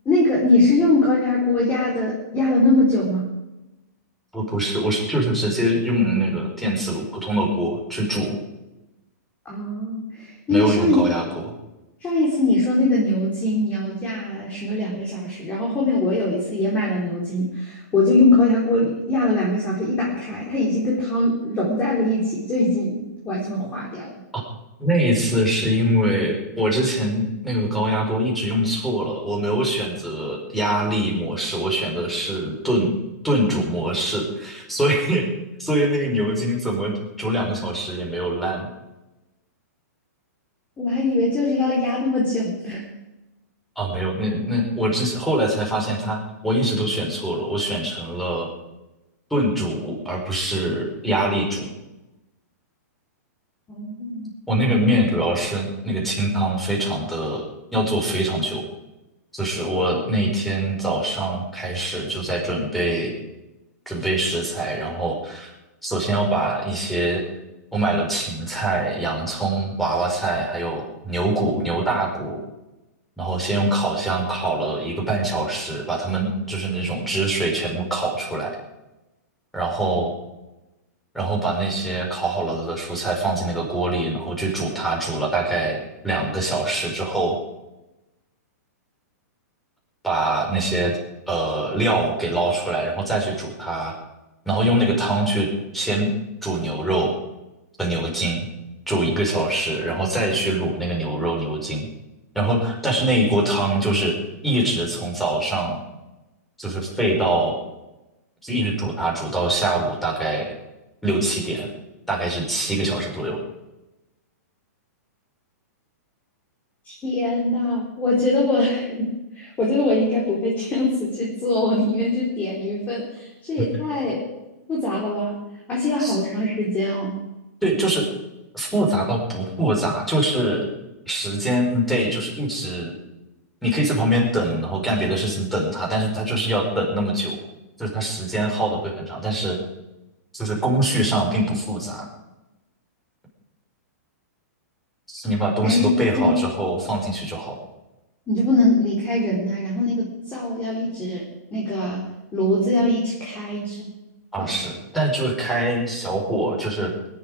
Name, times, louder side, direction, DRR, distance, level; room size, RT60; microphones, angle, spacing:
voice 1, 0.0-3.3 9.4-11.0 12.0-24.1 40.8-42.9 53.7-54.3 116.8-124.3 124.7-127.2 145.6-145.9 146.1-146.3 148.3-153.9 154.4-154.6, left 2 dB, 20° left, -4 dB, 4.1 m, -22 dB
voice 2, 4.3-8.4 10.5-11.6 24.3-24.4 24.8-32.9 33.2-35.3 35.6-38.7 43.7-48.5 49.3-51.7 54.5-57.4 57.7-58.6 59.3-63.1 63.9-65.5 65.8-67.2 67.7-72.4 73.2-78.5 79.5-80.1 81.1-85.8 86.0-87.4 90.0-90.9 91.3-93.9 94.4-96.1 96.4-97.1 97.8-98.5 98.9-101.9 102.3-104.1 104.4-105.8 106.6-107.6 108.4-110.5 111.0-111.7 112.1-113.4 123.6-123.7 126.0-126.2 127.6-128.1 128.5-130.7 131.1-132.9 133.6-137.3 137.8-139.6 140.3-142.1 145.1-147.6 154.3-156.9, right 1 dB, ahead, 0 dB, 4.9 m, -23 dB
19.0 x 11.5 x 5.1 m, 1.0 s
hypercardioid pair, 140°, 9 cm